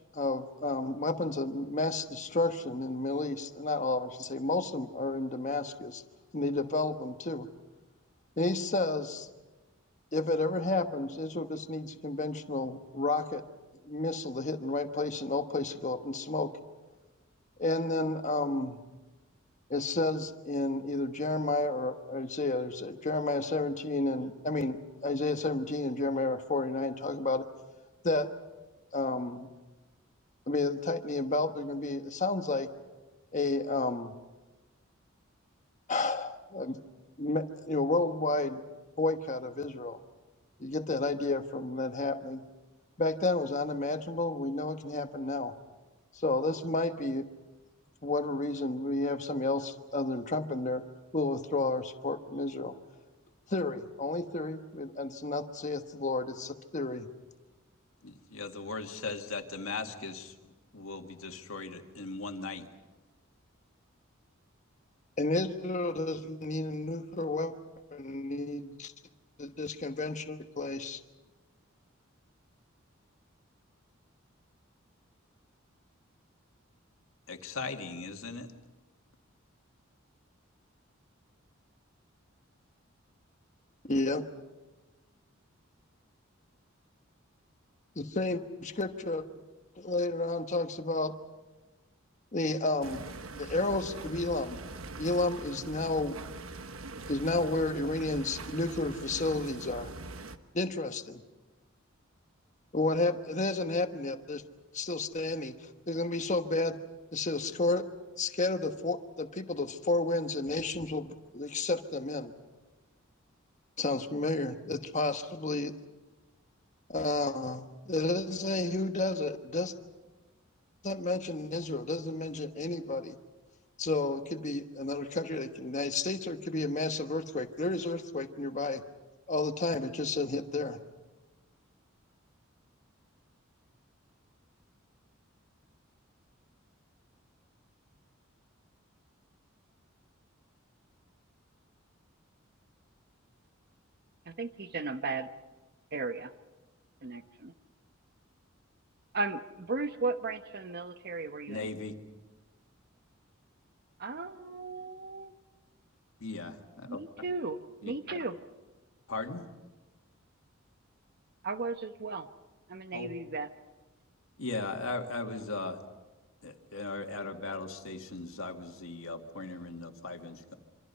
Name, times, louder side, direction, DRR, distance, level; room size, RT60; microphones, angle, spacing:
voice 1, 0.1-6.0 6.3-7.5 8.4-9.3 10.1-13.4 13.8-16.5 17.6-18.8 19.7-27.5 28.0-28.3 28.9-29.5 30.5-32.7 33.3-34.1 35.9-36.8 37.2-38.6 39.0-40.0 40.6-42.4 43.0-45.6 46.1-47.3 48.0-50.8 51.1-52.7 53.5-57.1 65.2-67.5 67.9-68.9 69.4-71.0 83.8-84.2 87.9-89.2 89.8-91.1 92.3-93.0 93.3-94.6 95.0-96.2 97.1-99.9 100.5-101.2 102.7-104.4 104.7-105.5 105.9-106.8 107.1-107.8 108.2-112.3 113.8-115.7 116.9-119.7 120.8-123.2 123.8-128.8 129.3-130.8, left 2 dB, 35° left, 7 dB, 1.3 m, -31 dB
voice 2, 58.0-62.7 77.3-78.5 151.5-152.0 156.2-157.0 157.8-158.2 159.1-159.4 162.9-163.1 164.4-165.8 166.4-170.5, left 3 dB, 85° left, 4 dB, 2.0 m, -38 dB
sound 1, 92.8-100.4, right 3 dB, 80° right, 1.2 m, -43 dB
voice 3, 144.3-145.3 145.9-146.3 147.0-147.5 149.1-151.7 154.0-155.3 156.9-158.4 161.4-162.3 162.7-163.5, right 3 dB, 50° right, 10 dB, 1.0 m, -35 dB
26.5 x 26.0 x 5.6 m, 1.1 s
head